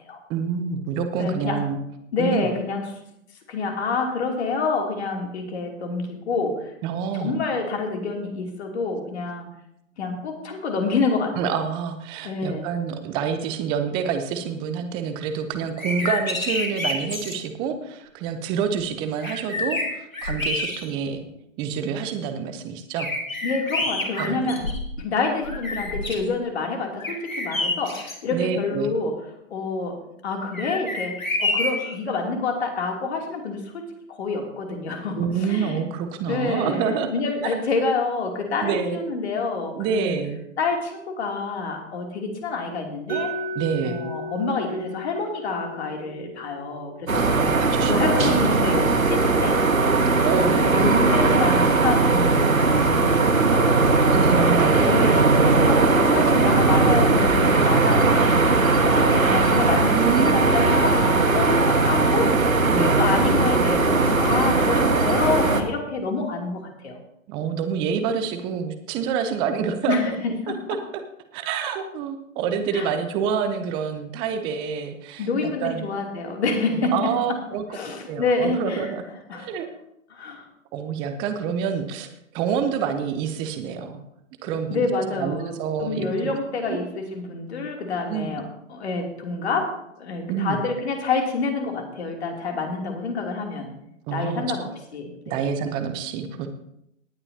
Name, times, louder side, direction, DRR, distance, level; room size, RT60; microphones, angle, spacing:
voice 1, 0.3-1.8 2.2-2.5 6.8-7.3 11.3-21.2 21.6-23.1 24.2-24.5 28.3-28.9 35.2-37.1 37.4-37.5 38.6-39.0 39.8-40.4 43.6-44.0 47.1-48.5 50.2-51.0 54.1-55.0 59.9-60.7 62.7-63.0 67.3-70.1 70.5-70.6 71.3-75.8 76.7-79.0 79.3-79.7 80.7-84.0 84.4-84.8 85.2-86.3 86.7-86.8 88.1-88.3 90.3-90.6 94.1-94.6 95.3-96.5, right 7 dB, 10° right, 8 dB, 0.6 m, -27 dB
voice 2, 1.2-1.6 2.1-2.8 3.5-6.7 7.1-9.5 10.0-11.6 12.2-12.7 23.4-24.6 25.0-29.2 29.5-35.8 36.3-40.2 40.6-43.3 43.8-49.8 50.5-54.0 54.9-67.0 69.9-70.6 72.7-73.0 75.2-77.1 77.7-78.9 79.3-79.5 80.1-80.5 84.7-85.5 85.8-93.7 94.1-95.4, left 3 dB, 55° left, 2 dB, 3.0 m, -27 dB
sound 1, 15.7-17.4 18.8-18.9 19.2-21.2 21.7-21.8 23.0-25.0 25.4-26.3 27.0-28.2 30.5-31.9, left 2 dB, 85° left, 2.4 m, -28 dB
Mallet percussion, 43.1-48.9, right 1 dB, 45° right, 3.5 m, -36 dB
sound 2, 47.1-65.6, right 3 dB, 90° right, 1.6 m, -19 dB
19.0 x 9.8 x 2.8 m, 0.78 s
figure-of-eight pair, 130°, 40 cm